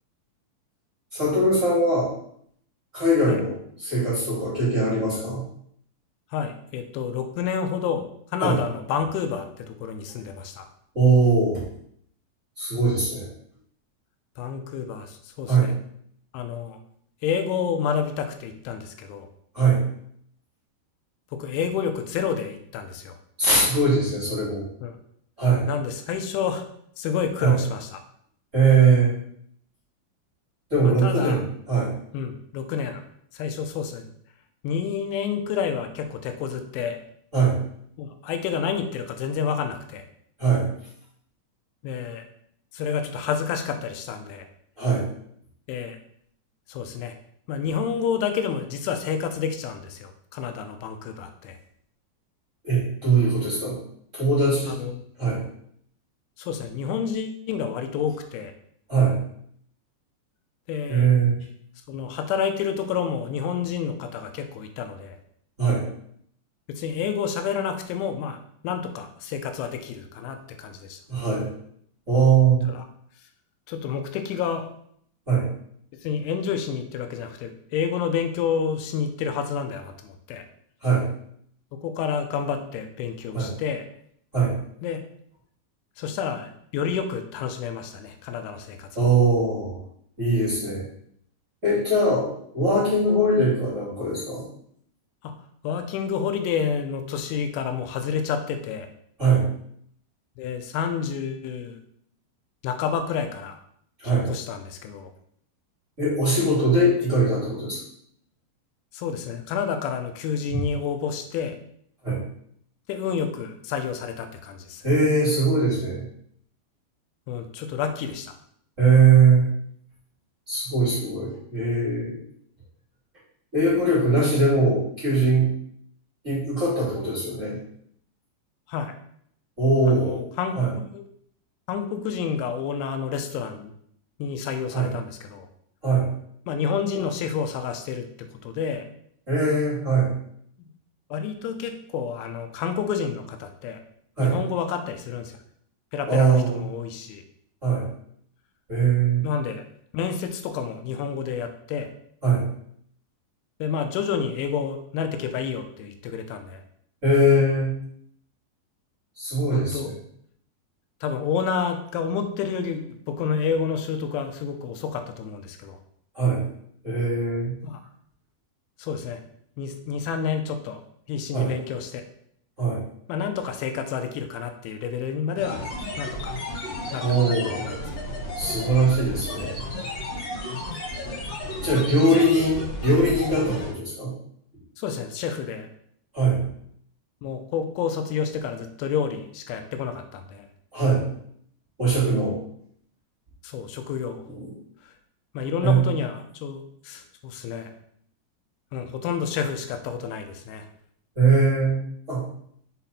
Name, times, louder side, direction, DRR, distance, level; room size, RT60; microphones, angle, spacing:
voice 1, 1.1-2.1 2.9-3.5 3.8-5.4 8.4-8.6 10.9-11.6 12.6-13.3 15.5-15.7 19.5-19.8 23.4-24.6 25.4-25.7 27.4-27.6 28.5-29.1 30.7-31.4 31.7-31.9 37.3-37.6 40.4-40.7 44.8-45.0 52.6-53.8 54.1-54.7 55.2-55.4 58.9-59.2 60.9-61.4 65.6-65.8 71.1-71.5 72.1-72.7 75.3-75.5 80.8-81.1 83.3-83.5 84.3-84.5 88.9-89.8 90.2-90.8 91.6-92.3 92.5-94.4 99.2-99.5 104.0-104.3 106.0-107.8 110.5-110.6 112.0-112.2 114.8-116.1 118.8-119.5 120.5-122.1 123.5-125.5 126.2-127.6 129.6-130.2 130.5-130.7 134.7-134.9 135.8-136.1 139.3-140.1 144.2-144.3 146.1-146.7 147.6-147.9 148.7-149.3 152.2-152.4 157.0-157.7 159.2-159.9 166.1-166.5 166.8-167.6 171.3-171.5 172.6-172.8 177.0-177.7 178.3-179.6 181.6-184.1 186.1-186.4 190.7-191.0 191.8-192.4 194.3-194.5 195.6-195.8 201.1-201.8 202.1-202.2, right 3 dB, 20° right, -10 dB, 2.4 m, -21 dB
voice 2, 6.3-8.1 8.3-10.7 14.4-15.7 16.3-16.8 17.2-19.3 21.3-23.1 24.8-25.0 25.7-26.7 27.0-28.0 30.8-31.4 32.1-33.0 33.3-34.1 34.6-37.0 38.0-40.1 41.8-42.3 42.7-44.5 45.7-46.0 46.7-47.2 47.5-51.6 54.7-55.0 56.4-58.5 60.7-61.2 61.9-65.2 66.7-71.0 72.7-72.9 73.7-74.7 76.0-80.4 81.7-83.9 84.8-85.0 86.0-89.1 95.2-95.3 95.6-98.9 100.4-101.8 102.6-103.6 104.3-105.1 108.9-111.6 112.9-114.9 117.3-118.3 128.7-128.9 129.9-130.6 130.9-131.0 131.7-133.7 134.2-135.5 136.5-138.1 138.4-138.9 140.6-140.7 141.1-143.8 144.2-145.3 145.9-147.2 149.2-149.6 149.9-151.9 153.6-156.6 159.5-159.9 161.0-165.8 167.6-167.8 168.8-169.2 169.6-170.8 171.1-172.0 173.1-175.6 176.0-176.4 176.9-177.8 181.5-181.7 184.8-185.7 187.2-190.5 193.4-194.3 195.3-197.7 198.7-200.7, left 7 dB, 85° left, 7 dB, 3.1 m, -29 dB
sound 1, 175.4-183.7, left 1 dB, 55° left, 2.7 m, -33 dB
6.9 x 4.1 x 4.2 m, 0.66 s
omnidirectional pair, 5.3 m